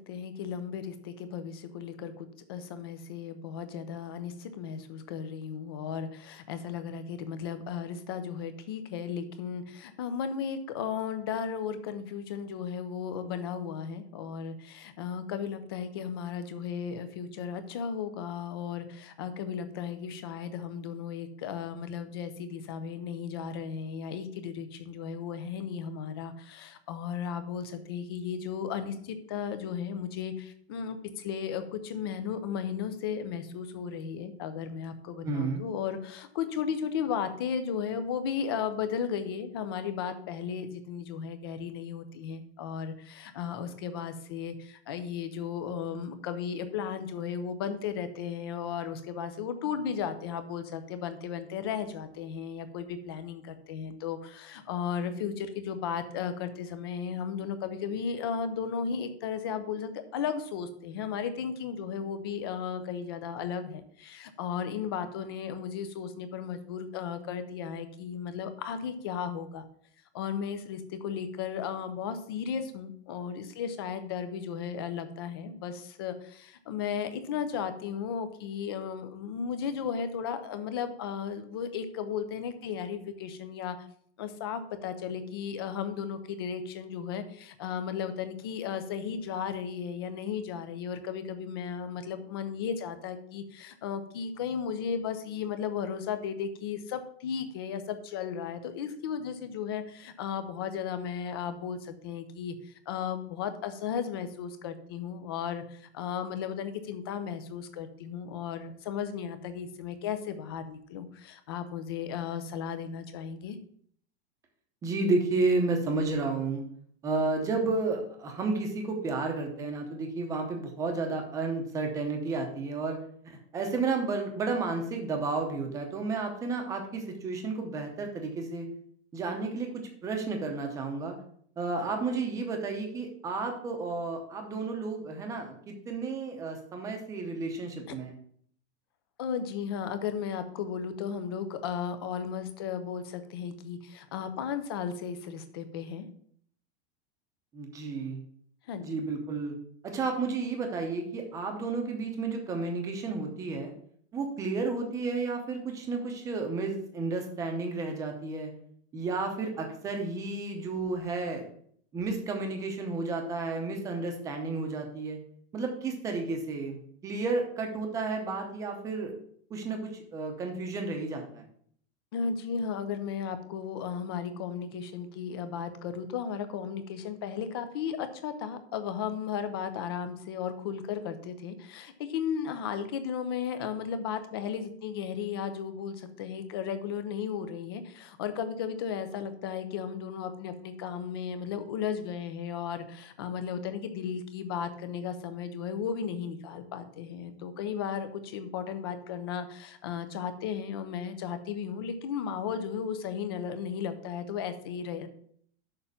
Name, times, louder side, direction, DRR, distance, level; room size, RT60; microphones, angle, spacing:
voice 1, 0.1-69.7 70.1-83.8 84.2-113.6 137.9-138.0 139.2-146.1 148.7-148.9 172.1-205.1, left 7 dB, 25° left, 10 dB, 0.4 m, -35 dB
voice 2, 35.2-35.6 114.8-116.6 117.0-123.0 123.2-128.7 129.1-129.7 130.0-131.1 131.6-138.1 147.5-148.2 148.8-149.5 149.8-153.7 154.1-158.5 158.9-161.5 161.9-165.2 165.5-166.8 167.0-169.1 169.5-171.5, right 3 dB, 10° right, 3 dB, 0.7 m, -32 dB
6.7 x 5.6 x 7.0 m, 0.62 s
supercardioid pair, 180°, 34 cm